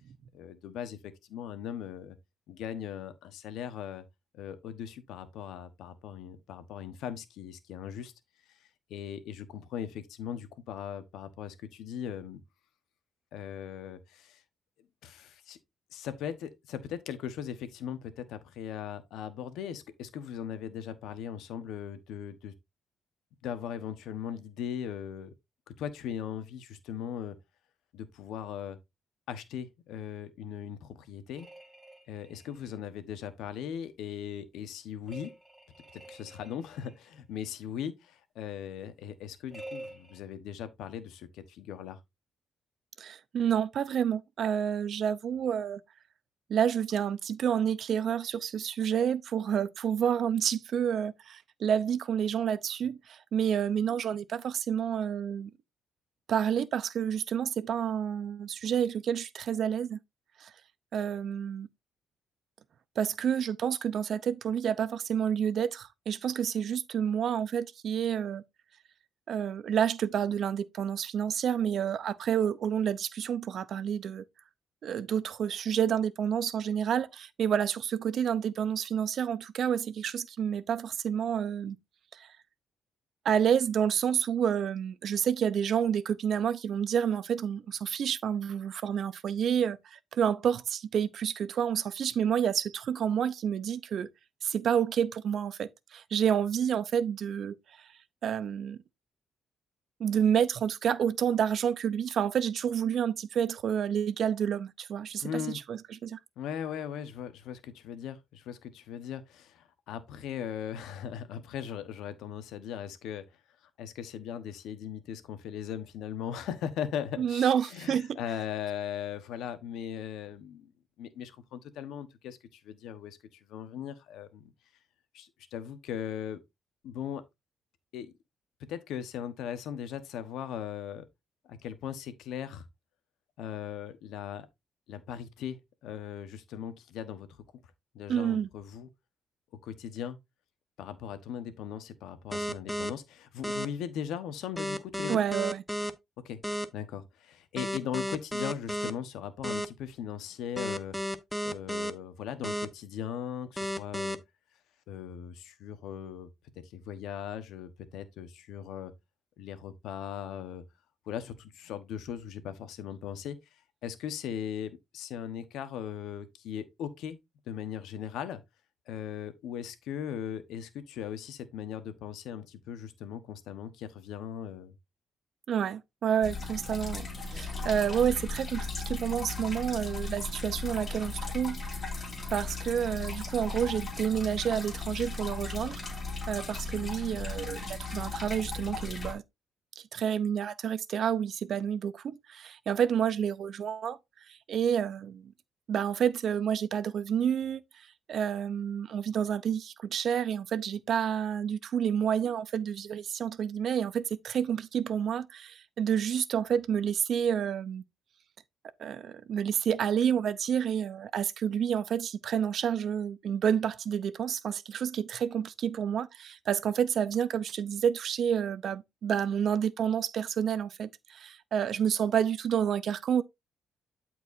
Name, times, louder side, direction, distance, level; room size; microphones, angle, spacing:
voice 1, 0.3-2.2 2.5-4.0 4.3-8.1 8.5-8.6 8.9-12.4 13.3-14.4 15.0-15.6 15.9-22.5 23.4-25.3 25.7-27.4 27.9-28.8 29.3-31.5 32.1-35.3 36.1-42.0 105.2-105.6 106.4-113.2 113.8-120.7 121.0-124.5 125.1-126.4 126.8-127.2 127.9-128.1 128.7-131.0 131.4-132.6 133.4-134.5 134.9-137.3 137.9-138.9 139.6-140.2 140.8-145.2 146.2-146.4 146.7-150.9 151.4-154.2 154.9-156.3 156.6-158.9 159.4-160.6 161.1-163.4 163.8-167.2 167.5-168.4 168.9-174.7, left 9 dB, 85° left, 1.1 m, -39 dB
sound 1, 31.3-32.7 35.1-37.2 39.5-40.2, right 2 dB, 15° right, 2.3 m, -48 dB
voice 2, 43.0-45.8 46.5-55.5 56.3-60.0 60.4-60.5 60.9-61.7 63.0-68.4 69.3-74.2 74.8-81.8 82.1-82.3 83.2-94.1 94.4-97.9 98.2-98.8 100.0-106.2 117.2-118.2 138.1-138.5 145.1-145.6 175.5-181.6 182.3-185.8 186.3-189.2 189.9-194.0 194.3-195.3 195.7-207.8 208.8-223.2, right 8 dB, 65° right, 0.6 m, -29 dB
sound 2, 142.3-142.9 143.4-143.7 144.6-145.9 146.4-146.6 147.6-148.9 149.4-149.7 150.6-151.9 152.4-152.7 153.6-154.1, equal, 5° left, 0.9 m, -32 dB
sound 3, 176.2-189.1, left 3 dB, 35° left, 3.0 m, -37 dB
12.0 x 4.6 x 2.6 m
cardioid pair, 90°, 0 cm